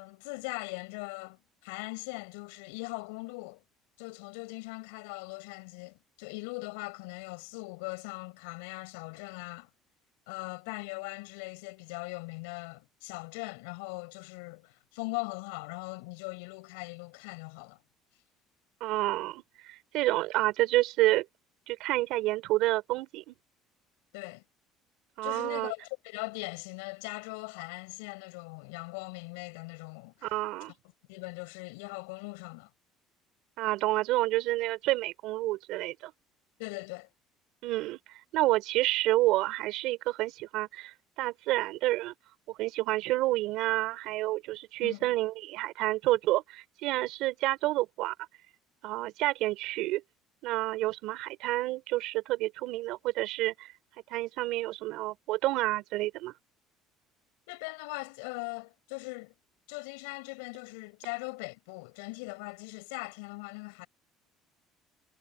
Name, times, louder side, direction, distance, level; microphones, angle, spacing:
voice 1, 0.0-3.6 4.0-9.7 10.3-17.8 24.1-24.4 25.2-30.3 31.1-32.7 36.6-37.1 44.8-45.1 57.5-59.3 59.7-63.9, left 29 dB, 85° left, 5.6 m, -40 dB
voice 2, 18.8-21.2 21.7-23.4 25.2-25.7 30.2-30.7 33.6-36.1 37.6-42.1 42.5-48.1 48.8-50.0 50.4-53.7 54.1-56.3, right 18 dB, 70° right, 4.2 m, -29 dB
supercardioid pair, 85°, 0 cm